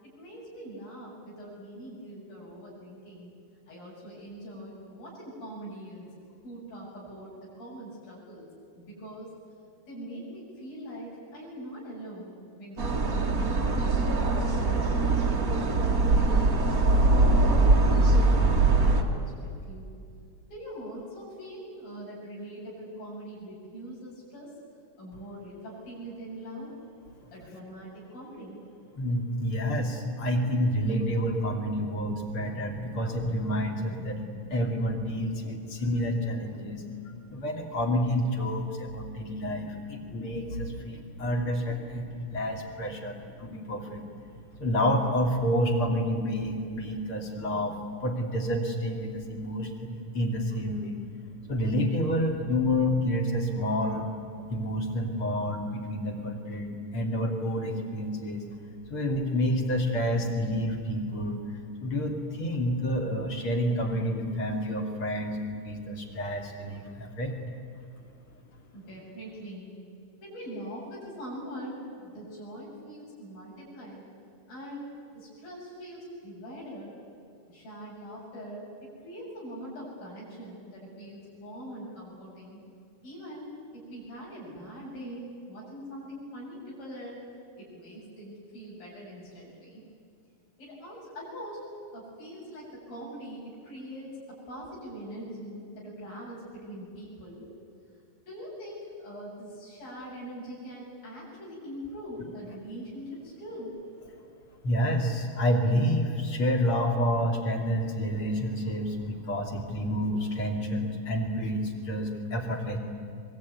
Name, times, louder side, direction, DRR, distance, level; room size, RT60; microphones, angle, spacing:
voice 1, 0.0-3.3 3.7-6.1 6.4-8.5 8.8-9.3 9.9-14.7 15.2-19.9 20.5-24.5 25.0-26.7 27.3-28.6 68.7-69.7 70.2-74.0 74.5-76.9 77.5-82.6 83.0-87.2 87.6-89.8 90.6-91.6 91.9-94.1 94.5-97.4 98.3-103.7, equal, 85° left, -6 dB, 9.4 m, -42 dB
sound 1, 12.8-19.0, right 3 dB, 35° right, 1.6 m, -22 dB
voice 2, 29.0-34.2 34.5-36.9 37.3-44.0 44.6-51.0 51.5-54.1 54.5-58.4 58.9-61.4 61.8-67.3 104.6-112.8, equal, 40° left, 2 dB, 3.3 m, -29 dB
24.0 x 22.0 x 9.6 m, 2.4 s
omnidirectional pair, 4.0 m